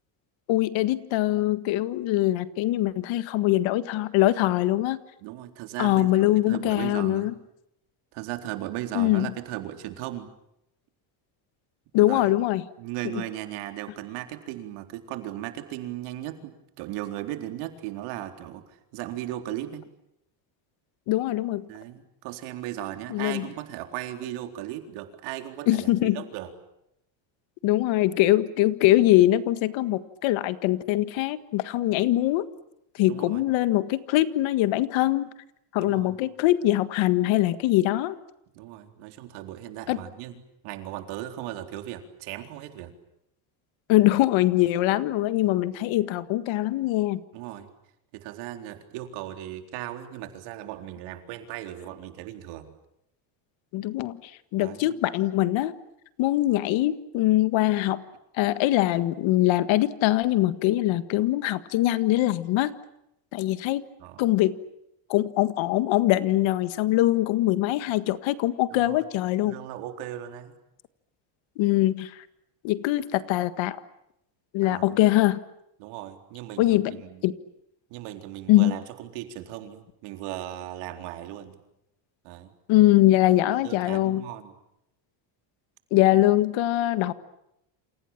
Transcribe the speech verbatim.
Ui, editor, kiểu là, kiểu như, mình thấy không bao giờ đổi thời lỗi thời luôn á. Đúng rồi, thật ra Ờ, bây mà giờ cái lương thời cũng buổi bây cao giờ nữa. thật ra thời buổi bây giờ nó là Ừm, cái thời buổi truyền thông, đúng rồi, rồi đúng rồi. người người nhà nhà đều cần marketing, mà cái con đường marketing nhanh nhất, kiểu nhiều người biết đến nhất thì nó là kiểu dạng video clip ấy. Đúng rồi, đúng rồi. Đấy, cậu xem bây giờ nhá, ai cũng Nên có thể quay video clip được, ai cũng có thể làm vlog được. đúng rồi, kiểu kiểu kiểu gì nó cũng sẽ có một cái loại content khác, không nhảy múa thì Đúng rồi, cũng lên một cái clip nói về bản thân, hoặc đúng là rồi, một cái clip về học hành hay là cái gì đó. đúng rồi. Nói chung thời buổi hiện đại Ít mà, nhưng ngành của bọn tớ không bao giờ thiếu việc, chém không hết việc. ừ, đúng rồi, nhiều lắm luôn á, nhưng mà mình thấy yêu cầu cũng cao lắm nha. Đúng rồi. Thì thật ra là yêu cầu thì cao ấy, nhưng mà thật ra là bọn mình làm quen tay rồi thì bọn mình thấy bình thường. Đúng rồi. Đợt Đấy. trước bạn mình á muốn nhảy ừm, qua học, à, ấy là làm editor á, nhưng mà kiểu như là kiểu muốn học cho nhanh để làm á, tại vì thấy Ờ, công việc cũng ổn ổn ổn định rồi, xong lương cũng mười mấy hai chục, thấy cũng ok đúng quá rồi. trời luôn. Lương là ok luôn đấy. Ừ, vậy cứ tà tà tà tà là Ờ, ok ha. đúng rồi. Như Có mình thì gì bạn? mình như mình thì mình Ừ, vừa làm cho công ty truyền thông nhá, mình vừa làm ngoài luôn. Đấy. ừ, vậy là giỏi Thì quá lương trời tháng cũng luôn. ngon. Giờ lương có độc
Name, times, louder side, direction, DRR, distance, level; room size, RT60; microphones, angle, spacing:
voice 1, 0.5-5.0 5.8-7.3 8.9-9.3 11.9-12.6 13.1-13.2 21.1-21.6 23.1-23.5 25.7-26.2 27.6-32.4 33.0-35.3 35.7-38.1 39.9-40.0 43.9-47.2 53.7-55.7 56.2-58.0 58.4-62.7 63.3-63.8 64.2-64.6 65.1-69.5 71.6-72.1 72.6-73.8 74.5-75.4 76.6-77.0 77.2-77.3 78.5-78.7 82.7-84.2 85.9-87.1, left 15 dB, 65° left, 13 dB, 1.7 m, -22 dB
voice 2, 5.2-7.3 8.1-10.3 12.0-12.2 12.8-16.5 16.8-19.8 21.7-26.5 33.0-33.4 35.8-36.1 38.6-42.9 47.3-47.7 48.1-52.7 54.5-54.8 64.0-64.2 68.7-69.0 69.4-70.6 74.6-75.0 75.8-77.2 77.9-81.6 82.2-82.5 83.5-84.5, right 13 dB, 90° right, 6 dB, 4.1 m, -37 dB
29.0 x 28.0 x 7.5 m, 0.81 s
cardioid pair, 160°, 50 cm